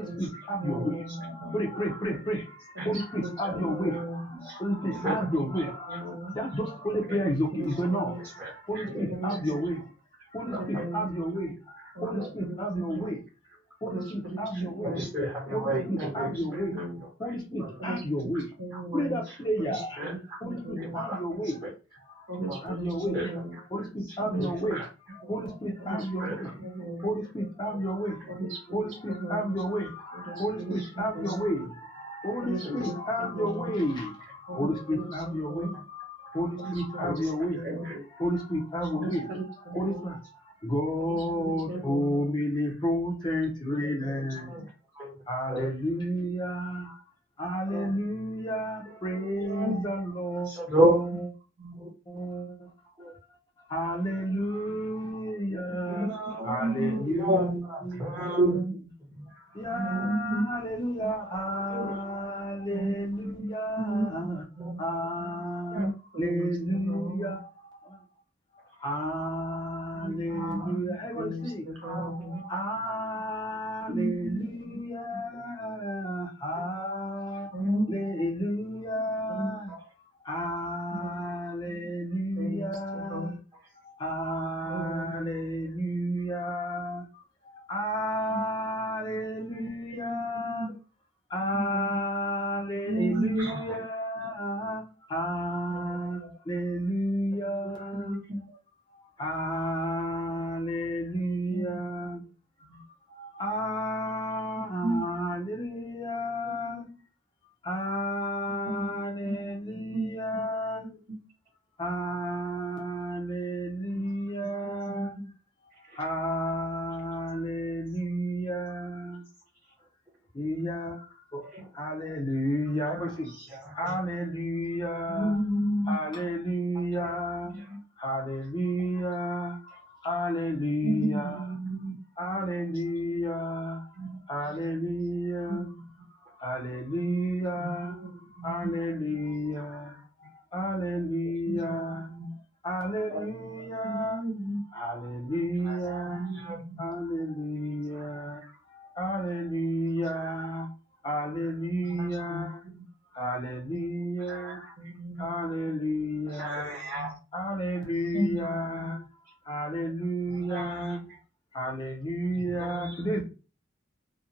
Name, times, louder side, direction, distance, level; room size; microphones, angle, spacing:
voice 1, 0.0-9.8 10.3-13.2 13.8-14.9 15.5-16.7 17.2-18.5 18.9-20.0 20.4-21.6 22.0-22.3 22.6-23.3 23.7-24.8 25.1-26.6 27.0-28.4 28.7-40.2 40.6-44.5 45.3-46.9 47.4-51.3 52.1-52.7 53.3-53.4 53.7-56.1 56.4-58.1 59.5-64.4 64.8-65.8 66.2-67.5 67.8-68.0 68.8-71.7 72.1-77.5 77.9-79.7 80.2-83.4 83.8-90.7 91.3-94.8 95.1-98.2 98.9-102.2 102.7-106.8 107.6-110.9 111.8-115.1 115.9-119.2 120.3-121.5 121.7-123.3 123.7-125.3 125.9-127.5 128.0-131.5 132.2-133.9 134.3-135.7 136.3-142.1 142.6-144.2 144.7-146.3 146.8-148.4 148.7-150.7 151.0-152.6 153.1-154.8 155.2-156.8 157.3-159.0 159.4-161.0 161.5-163.2, equal, 25° left, 0.6 m, -32 dB
voice 2, 0.6-1.5 2.7-4.5 4.9-5.1 5.9-6.3 7.1-8.2 9.1-9.6 10.6-11.1 11.9-12.1 12.4-13.1 13.8-15.1 15.7-17.0 17.8-18.0 18.6-19.2 19.6-21.0 22.3-23.6 24.2-24.8 25.2-25.5 25.8-27.2 28.3-29.6 30.1-31.5 32.4-33.7 34.5-35.7 36.6-37.1 37.5-37.8 38.9-40.0 41.0-42.2 50.8-51.2 51.6-51.8 55.9-56.1 56.4-57.0 57.4-57.5 58.1-58.7 59.7-60.5 61.0-61.1 62.7-64.8 65.2-65.3 65.7-67.4 69.9-72.4 73.9-74.4 75.1-75.2 77.5-78.0 79.3-79.5 80.9-81.1 82.4-83.4 84.7-85.3 88.3-88.4 89.1-90.7 91.5-92.0 92.8-93.5 95.7-96.3 97.4-98.4 101.5-101.8 102.7-102.8 104.8-105.0 106.4-106.9 108.8-109.0 109.2-109.5 109.9-110.4 110.7-111.2 113.9-114.0 114.6-115.3 125.1-126.0 127.4-127.8 130.8-132.0 133.9-134.2 135.5-136.0 137.6-138.7 141.5-142.3 143.8-144.6 146.0-146.8 151.8-152.9 154.8-155.3 156.9-157.2 158.1-159.0 160.4-161.1 162.7-162.9, right 1 dB, 85° right, 1.4 m, -35 dB
voice 3, 10.5-10.9 12.2-12.3 14.5-16.3 17.6-17.7 18.7-18.8 20.0-20.4 20.8-21.2 22.5-22.6 23.1-23.2 24.4-24.9 26.2-26.3 32.6-32.8 37.0-37.2 37.6-38.0 39.0-39.1 44.1-44.6 44.9-45.1 45.5-45.7 47.7-47.9 49.1-49.8 50.5-51.0 51.8-51.9 53.0-53.1 55.9-58.6 59.5-60.1 61.7-62.2 64.6-64.7 65.7-65.9 69.5-69.6 70.3-70.7 71.8-72.4 72.9-73.0 76.5-76.6 77.7-77.8 93.4-93.6 115.9-116.0 121.4-121.7 122.9-123.1 123.4-123.9 126.9-127.2 139.6-139.7 141.6-141.9 143.1-143.2 145.6-146.6 147.9-148.1 148.4-148.5 150.1-150.3 152.0-152.5 154.2-154.7 156.3-157.1 160.5-160.9 162.6-163.0, right 1 dB, 15° right, 0.8 m, -32 dB
2.9 x 2.1 x 2.5 m
head